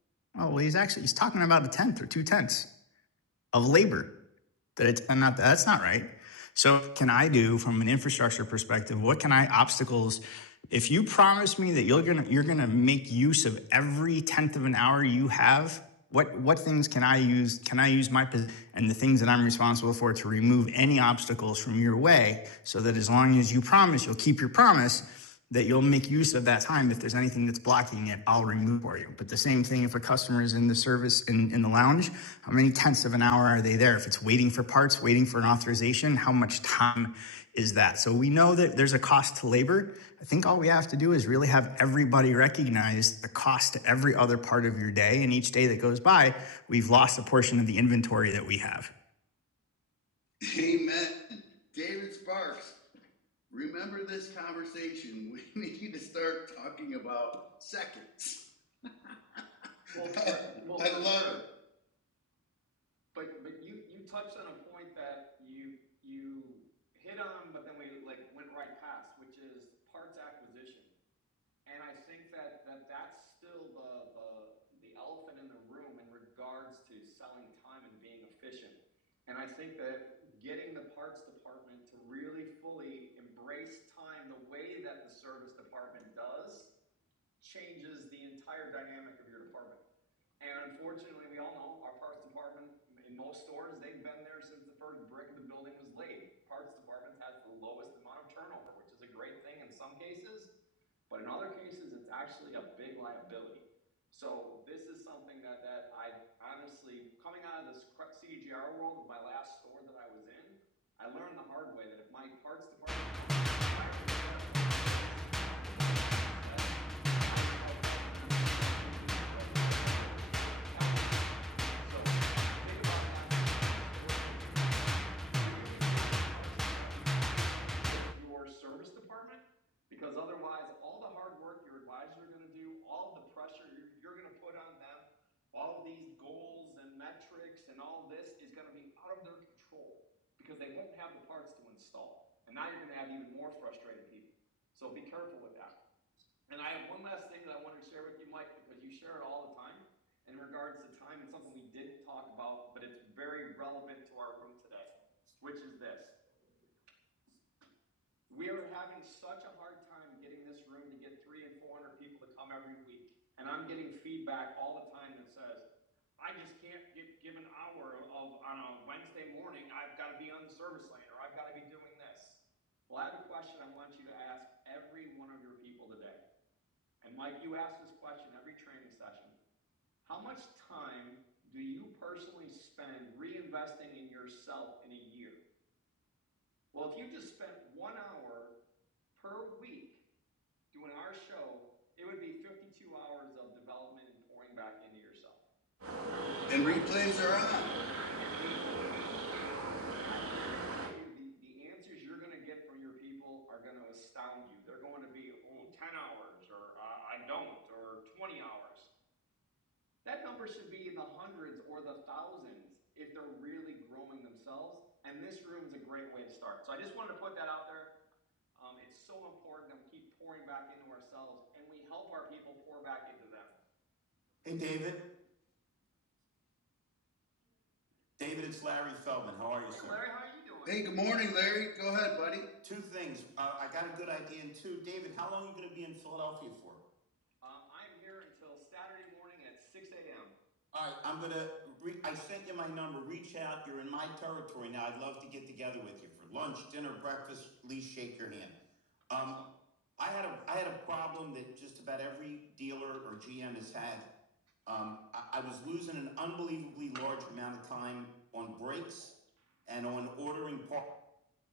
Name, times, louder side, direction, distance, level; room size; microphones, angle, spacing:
voice 1, 0.3-2.7 3.5-4.0 4.8-15.8 16.1-48.9, left 4 dB, 65° left, 0.9 m, -25 dB
voice 2, 50.4-51.4 51.7-52.7 53.5-58.4 58.8-60.3 60.8-61.3 196.5-197.8 230.7-232.5, left 2 dB, 45° left, 2.6 m, -35 dB
voice 3, 59.9-61.4 63.1-65.7 66.0-66.6 66.9-70.9 71.7-78.7 79.3-81.1 81.4-86.7 87.4-89.8 90.4-100.5 101.1-103.6 104.1-110.6 111.0-116.7 117.3-122.1 122.6-124.8 125.3-126.5 126.7-127.0 127.3-129.4 130.0-135.0 135.5-139.9 140.4-142.1 142.4-144.2 144.8-145.7 146.5-149.8 150.3-154.8 155.4-156.1 158.3-162.1 162.3-163.0 163.4-165.6 166.2-172.4 172.9-176.2 177.0-179.3 180.1-181.2 181.4-185.3 186.7-188.5 189.2-189.8 190.7-191.6 191.9-195.3 196.6-197.0 198.1-199.2 200.1-208.9 210.0-212.7 213.0-214.8 215.0-217.9 218.6-223.5 229.7-230.8 237.4-240.4 249.4-249.5 256.9-257.0 259.0-259.1 259.4-259.5, right 3 dB, 85° right, 4.4 m, -48 dB
sound 1, 112.9-128.1, equal, ahead, 1.4 m, -35 dB
sound 2, 195.8-200.9, right 2 dB, 70° right, 3.2 m, -39 dB
voice 4, 224.4-225.0 228.2-229.9 232.6-236.8 240.7-248.5 249.1-249.3 250.0-254.0 254.7-258.1 258.3-259.1 259.7-260.8, right 2 dB, 35° right, 4.0 m, -42 dB
15.5 x 13.5 x 6.6 m
head